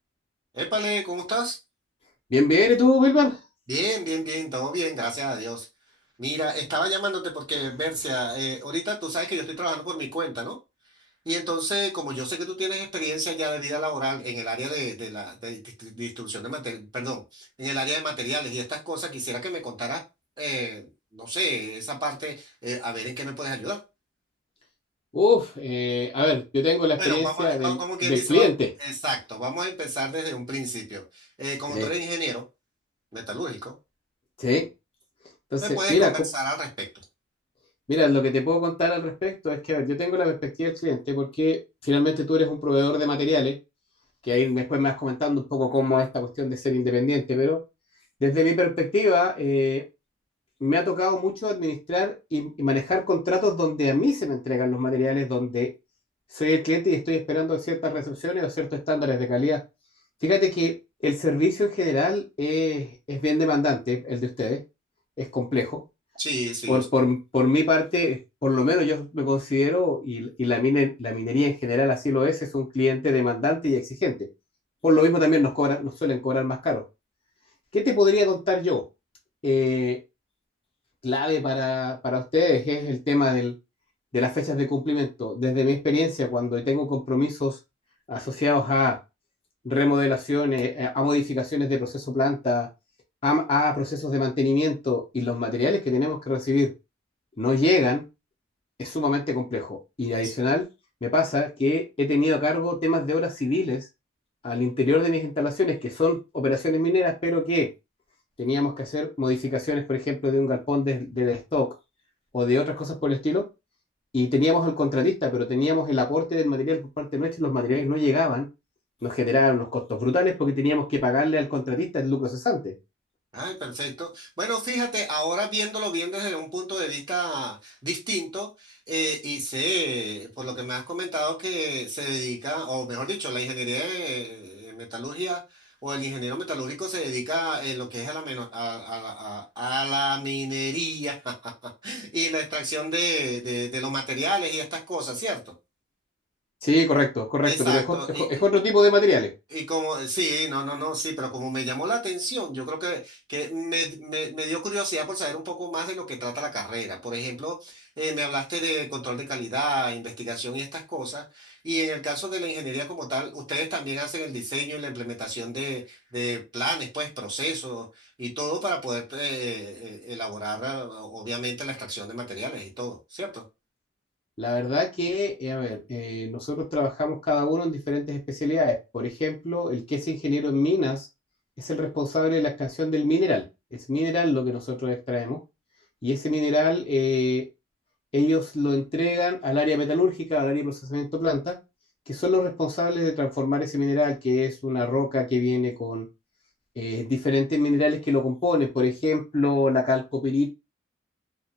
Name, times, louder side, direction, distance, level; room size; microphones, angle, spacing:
voice 1, 0.5-1.6 3.7-5.7 6.2-10.6 11.3-20.0 20.4-23.8 27.0-28.5 28.8-32.4 33.1-33.7 35.6-36.9 66.2-66.8 123.3-135.4 135.8-141.5 141.8-145.5 147.4-148.4 149.5-173.4, right 1 dB, 20° right, 0.7 m, -30 dB
voice 2, 2.3-3.4 25.1-27.8 28.0-28.7 31.7-31.9 34.4-34.7 35.5-36.1 37.9-41.6 41.8-43.6 44.2-47.6 48.2-49.8 50.6-55.7 56.3-59.6 60.2-60.7 61.0-64.6 65.2-65.8 66.7-74.1 74.8-76.8 77.7-78.8 79.4-80.0 81.0-83.5 84.1-87.6 88.1-89.0 89.6-92.7 93.2-96.7 97.4-98.0 98.8-100.6 101.0-103.8 104.4-107.7 108.4-111.7 112.3-113.4 114.1-118.5 119.0-122.7 146.6-149.3 174.4-181.1 181.6-183.4 183.9-185.4 186.0-187.4 188.1-191.6 192.1-196.1 196.8-200.5, left 2 dB, 30° left, 0.4 m, -24 dB
2.2 x 2.1 x 2.7 m
head